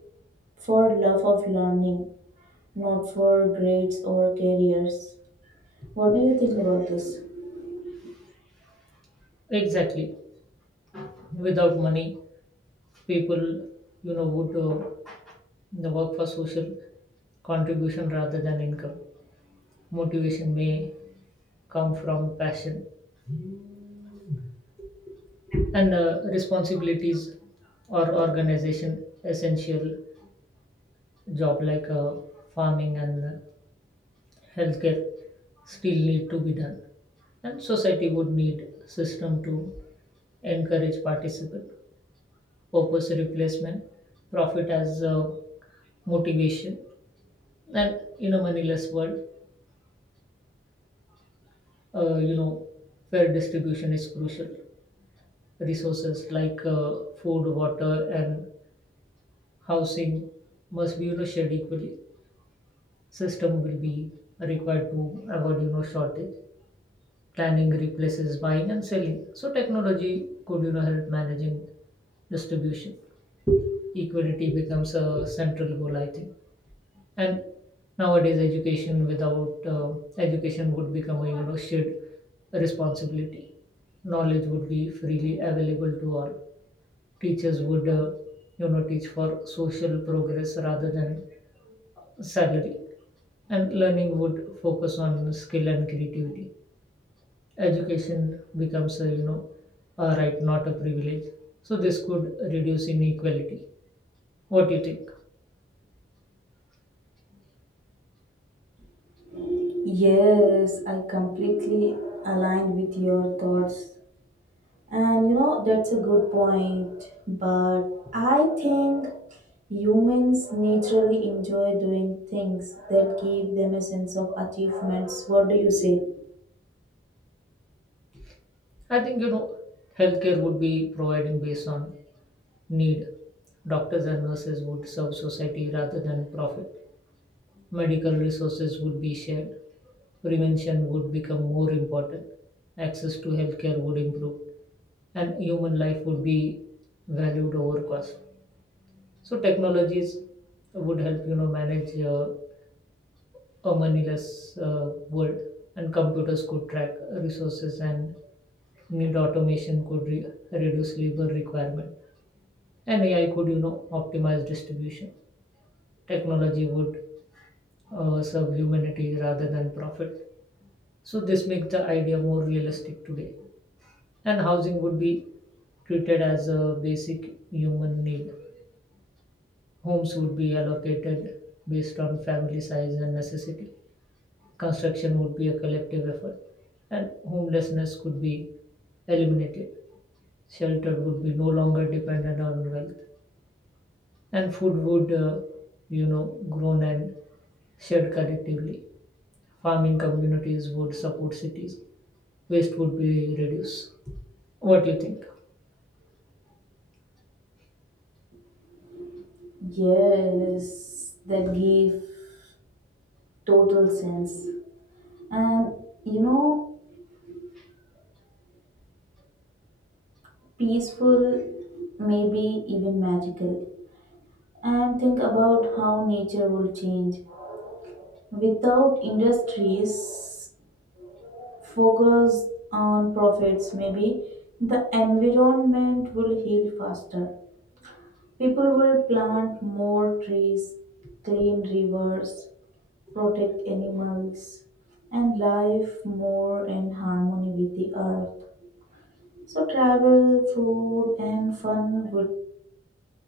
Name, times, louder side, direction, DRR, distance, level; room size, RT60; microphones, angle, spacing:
voice 1, 0.7-2.0 2.7-5.0 6.0-7.9 109.3-113.8 114.9-119.2 119.7-126.1 209.6-210.7 211.2-212.0 213.5-214.6 215.3-215.7 216.0-216.6 217.3-217.4 220.6-223.6 224.6-227.9 228.3-230.3 231.2-232.4 232.7-234.3 234.6-237.3 237.8-237.9 238.4-240.7 241.2-242.3 243.1-244.3 245.1-248.3 249.5-252.2, equal, 45° right, -2 dB, 1.4 m, -23 dB
voice 2, 9.5-10.1 10.9-12.1 13.1-13.6 14.0-15.3 15.7-16.7 17.4-19.0 19.9-20.9 21.7-22.8 23.3-24.4 25.5-27.3 27.9-29.0 29.2-29.9 31.3-32.2 32.6-33.4 34.5-35.0 35.6-36.8 37.4-38.6 38.9-39.7 40.4-41.7 42.7-43.8 44.3-45.3 46.1-46.8 47.7-49.2 51.9-52.6 53.1-54.5 55.6-58.4 59.6-60.2 60.7-61.9 63.1-64.1 64.4-66.3 67.4-71.6 72.3-72.9 73.5-73.6 73.9-76.3 77.2-77.4 78.0-81.9 82.5-83.5 84.0-86.4 87.2-88.1 88.6-91.2 92.0-92.7 93.5-94.4 94.6-96.5 97.6-99.4 100.0-101.2 101.7-103.6 104.5-105.0 128.9-129.5 129.9-131.9 132.7-133.1 133.6-136.5 137.7-139.5 140.2-142.3 142.8-144.3 145.1-146.5 147.1-148.1 149.3-150.1 150.7-152.3 153.6-155.4 155.8-158.1 158.9-161.9 162.9-165.1 166.1-166.9 167.4-167.5 167.9-170.1 171.0-173.3 174.2-175.2 175.9-178.3 179.8-181.3 181.7-183.7 184.6-186.3 186.9-188.4 189.1-189.6 190.5-192.9 194.3-195.4 195.9-197.1 197.8-198.8 199.6-201.7 202.5-203.9 204.6-205.2, left 1 dB, ahead, -5 dB, 0.7 m, -26 dB
5.5 x 2.6 x 2.4 m, 0.66 s
head